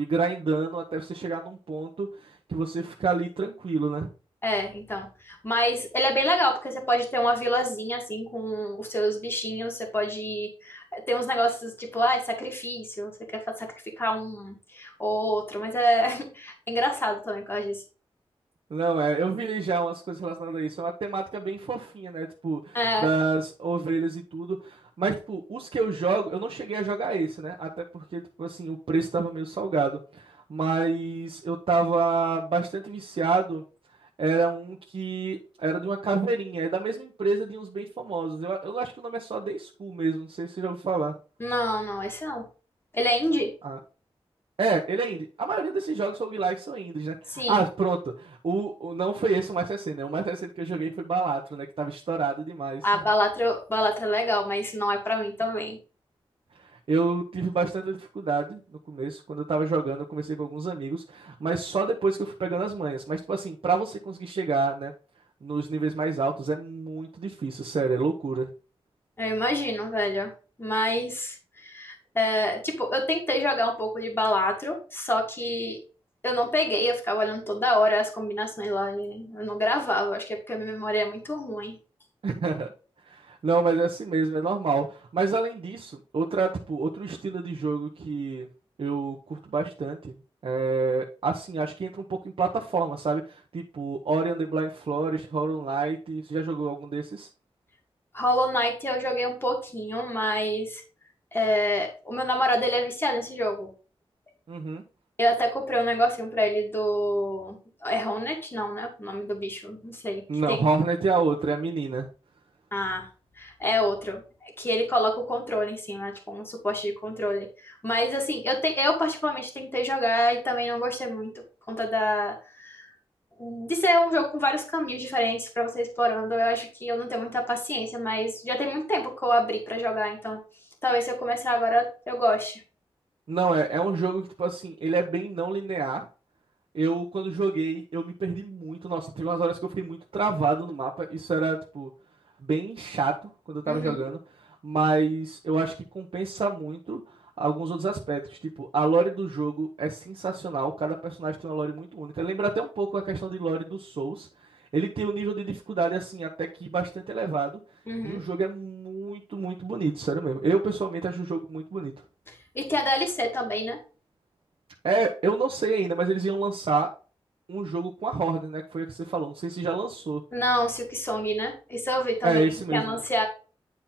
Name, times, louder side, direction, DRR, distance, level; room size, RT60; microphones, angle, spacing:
voice 1, 0.0-4.1 18.7-33.6 34.2-41.1 43.6-43.8 44.6-52.9 56.7-58.6 58.9-64.9 65.4-68.5 82.2-82.7 83.1-88.5 88.8-90.1 90.4-97.3 104.5-104.8 110.3-112.1 133.3-136.1 136.7-141.9 142.4-147.0 147.4-157.5 158.0-161.9 164.8-166.9 167.5-170.2 172.2-173.0, right 4 dB, 70° right, 0 dB, 1.0 m, -28 dB
voice 2, 4.4-13.7 14.0-17.8 22.7-23.1 41.4-42.4 42.9-43.5 47.3-47.6 52.8-55.8 69.2-70.3 70.6-75.8 76.2-81.8 98.1-100.8 101.3-103.7 105.2-110.6 112.7-113.1 113.4-121.3 121.7-122.9 123.4-130.4 130.8-132.6 143.6-144.0 157.9-158.2 162.3-163.8 170.3-173.3, equal, 20° left, 1 dB, 2.2 m, -27 dB
9.7 x 4.4 x 3.8 m, 0.36 s
wide cardioid pair, 135°, 10 cm